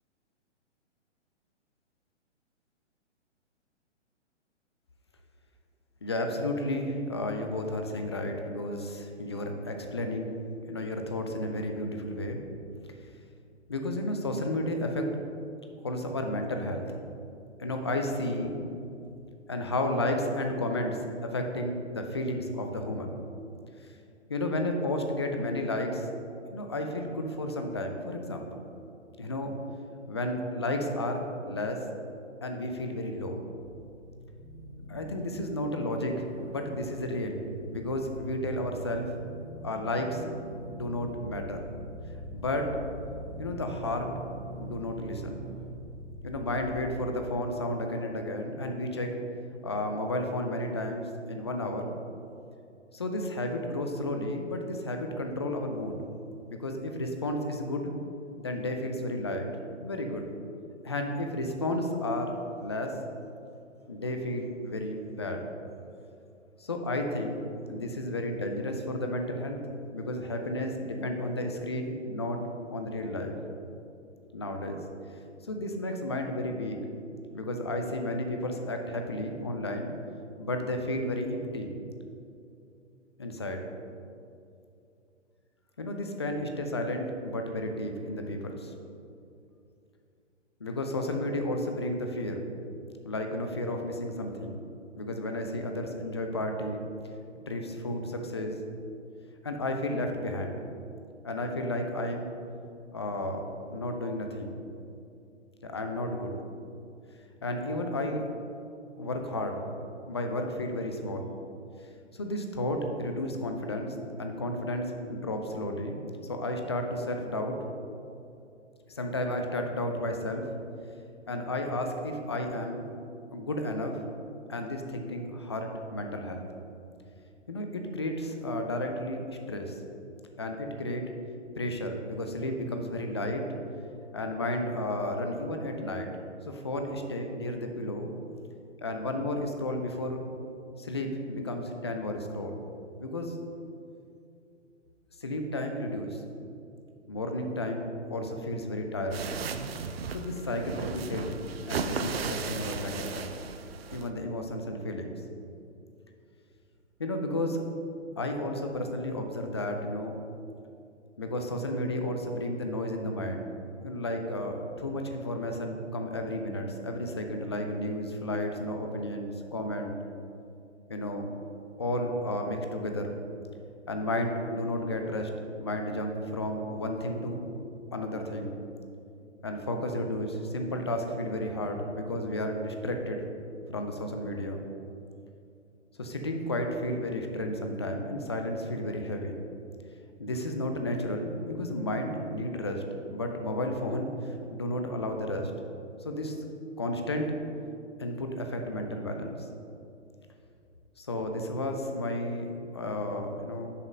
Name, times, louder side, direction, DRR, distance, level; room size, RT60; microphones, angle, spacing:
voice 1, 6.0-10.3 10.7-12.4 13.7-15.1 15.8-17.0 17.6-18.5 19.5-23.2 23.8-23.9 24.3-26.1 26.5-28.7 29.2-29.5 30.1-31.9 32.4-33.4 34.9-36.2 36.5-39.1 39.6-40.2 40.7-41.7 42.3-42.8 43.4-44.1 44.6-45.4 46.2-49.1 49.6-51.9 52.9-56.0 56.5-57.9 58.4-59.5 59.8-60.3 60.8-63.0 63.9-65.4 66.6-67.4 67.7-69.6 69.9-72.4 72.7-73.3 74.3-74.8 75.5-76.8 77.3-79.9 80.4-81.7 83.2-83.7 85.8-88.7 90.6-92.4 93.0-94.6 95.0-96.8 97.5-98.6 99.4-100.6 101.2-102.3 102.9-104.6 105.6-106.4 107.4-108.2 109.0-109.8 110.1-111.3 112.1-117.6 118.9-120.5 121.3-122.9 123.3-124.0 124.5-126.5 127.5-129.8 130.4-131.0 131.6-133.4 134.1-136.1 136.5-138.1 138.8-140.2 140.8-142.6 143.0-143.4 145.2-146.2 147.1-149.2 150.1-151.4 151.7-153.3 153.9-155.2 157.0-157.6 158.2-160.2 161.2-163.4 163.8-169.9 170.9-171.3 171.8-173.2 173.9-175.3 175.6-177.5 177.9-178.5 179.4-183.2 183.7-184.7 186.0-189.4 190.2-192.8 193.1-195.5 196.0-196.4 196.8-197.3 198.0-199.5 201.0-203.7, left 1 dB, 25° left, 4 dB, 0.3 m, -32 dB
sound 1, 33.3-47.0, right 1 dB, 80° right, 1.4 m, -43 dB
sound 2, 149.1-154.1, right 5 dB, 55° right, 0.6 m, -35 dB
6.5 x 5.1 x 5.2 m, 2.5 s
figure-of-eight pair, 130°, 37 cm